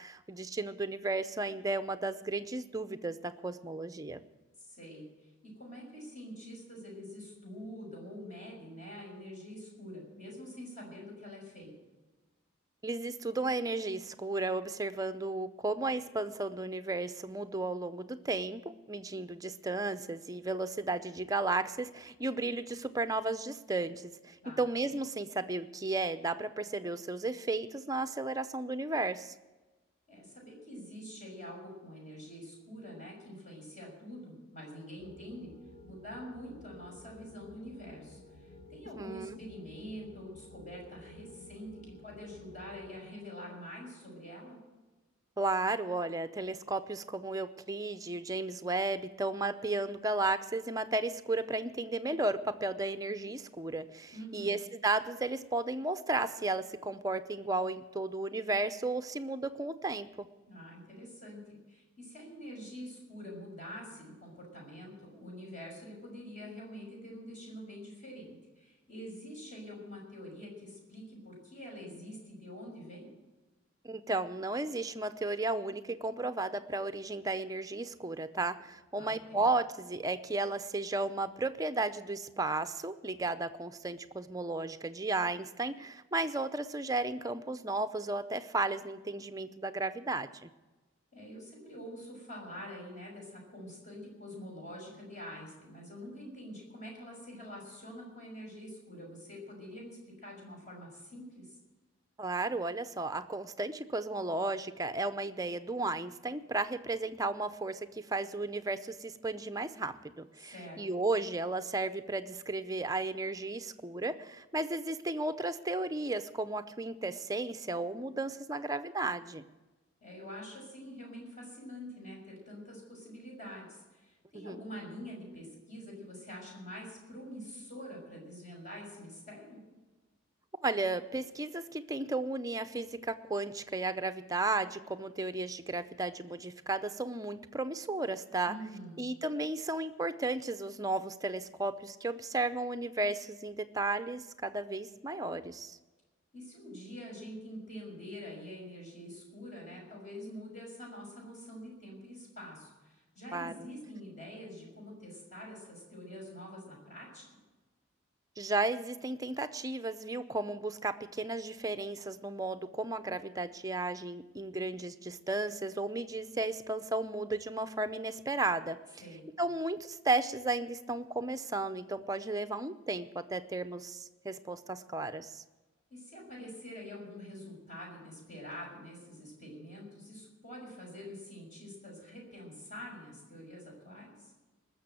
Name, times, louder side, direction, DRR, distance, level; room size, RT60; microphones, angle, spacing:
voice 1, 0.0-4.2 12.8-29.3 39.0-39.4 45.4-60.3 73.8-90.5 102.2-119.4 124.3-124.6 130.6-138.5 139.0-145.8 153.3-153.7 158.4-169.0 169.4-175.4, right 2 dB, 20° right, 11 dB, 0.6 m, -34 dB
voice 2, 4.6-11.7 24.4-24.6 30.1-35.5 35.9-44.6 54.1-54.6 60.5-61.4 61.7-73.1 78.9-79.4 91.1-101.6 110.4-110.8 120.0-129.6 138.4-139.0 146.3-157.2 169.0-169.2 175.9-184.3, equal, 35° left, -1 dB, 6.2 m, -46 dB
sound 1, 35.0-43.0, left 1 dB, 55° left, 4.8 m, -53 dB
20.0 x 7.0 x 9.0 m, 1.2 s
head